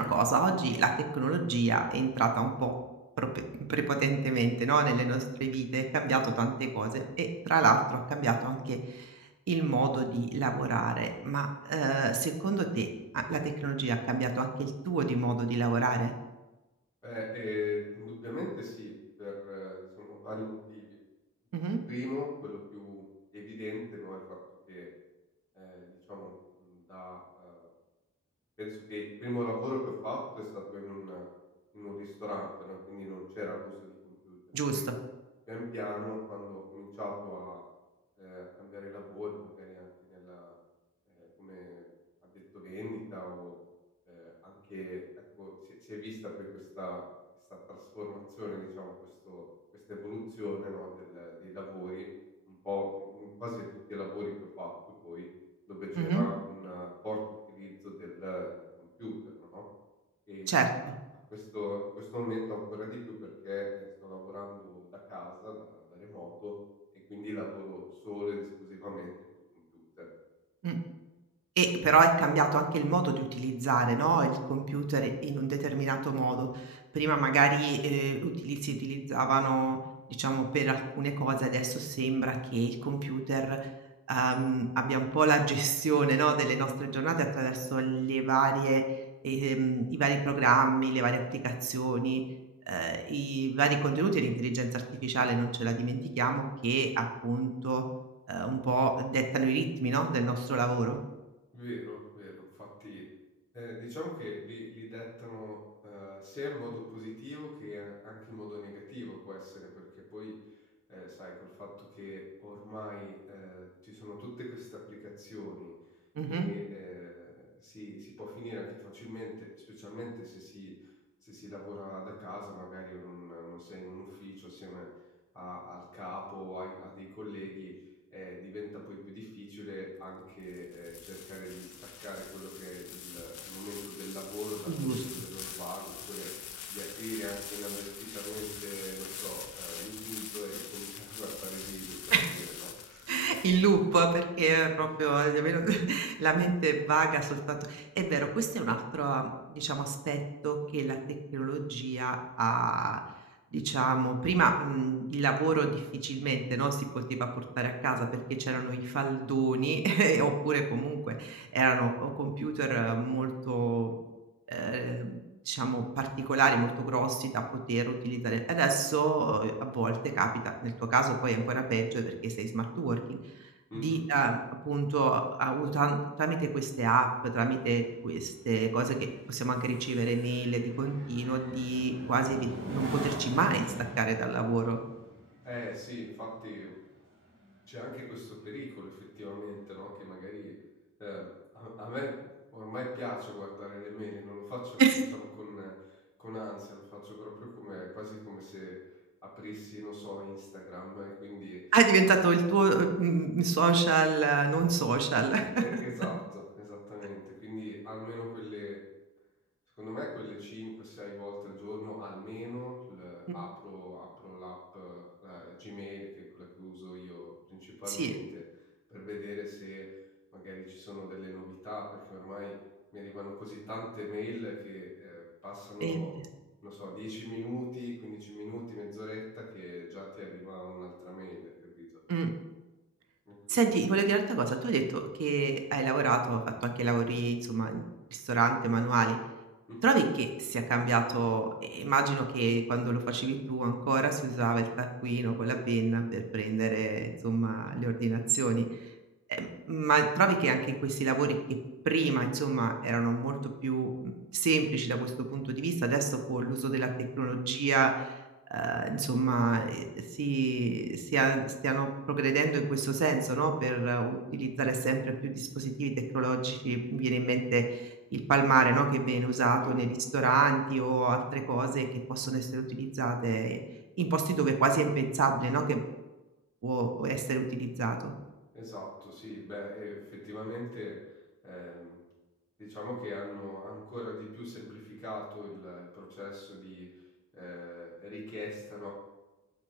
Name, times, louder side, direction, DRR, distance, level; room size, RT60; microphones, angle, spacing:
voice 1, 0.0-2.7 3.2-3.4 3.7-9.1 9.5-12.9 13.1-16.1 21.5-21.8 34.5-34.7 56.0-56.3 60.5-60.9 70.6-70.8 71.6-79.8 80.2-83.7 84.1-88.8 89.2-92.2 92.7-97.8 98.3-101.0 116.2-116.5 134.7-135.0 142.1-142.4 143.1-151.0 151.3-153.0 153.5-157.3 157.6-158.1 158.5-164.0 164.5-165.2 165.5-173.2 173.7-174.4 174.6-183.6 184.0-184.8 194.8-194.9 201.7-205.8 217.9-218.1 225.8-226.3 232.1-232.3 233.5-237.8 238.1-239.2 239.8-248.7 249.3-251.4 251.8-256.9 257.2-258.2 258.5-269.9 270.1-273.6 274.0-275.8 276.6-278.1, right 4 dB, 80° right, 7 dB, 0.4 m, -28 dB
voice 2, 17.0-21.0 21.9-23.0 23.3-24.4 24.7-24.9 25.5-26.3 26.6-27.7 28.6-31.2 31.7-34.4 34.7-34.8 35.5-37.6 38.2-40.5 41.1-41.9 42.2-43.5 44.1-45.0 45.4-47.0 47.7-48.9 49.2-49.4 49.7-52.1 52.5-54.3 54.6-54.7 55.0-55.3 55.7-57.2 57.5-59.6 60.3-60.7 61.3-66.5 67.1-69.1 69.7-69.8 101.5-103.0 103.5-105.6 105.8-109.9 110.1-110.3 110.9-115.7 116.3-120.9 121.2-124.9 125.3-127.7 128.1-136.3 136.7-143.4 144.8-144.9 173.7-174.0 185.4-186.7 187.7-190.5 191.0-191.3 191.5-192.1 192.5-194.8 195.3-198.8 199.2-201.6 205.5-208.8 209.8-218.4 218.9-219.9 220.3-222.5 222.9-226.1 226.6-231.9 233.3-233.8 234.3-234.5 239.7-239.8 269.6-269.8 278.5-282.0 282.6-287.0 287.3-288.9, left 1 dB, 15° left, -8 dB, 1.2 m, -42 dB
sound 1, 130.2-144.0, left 9 dB, 85° left, 0.3 m, -44 dB
sound 2, 176.5-188.1 188.5-188.8, right 1 dB, 55° right, 1.3 m, -44 dB
4.5 x 2.6 x 3.0 m, 1.1 s
head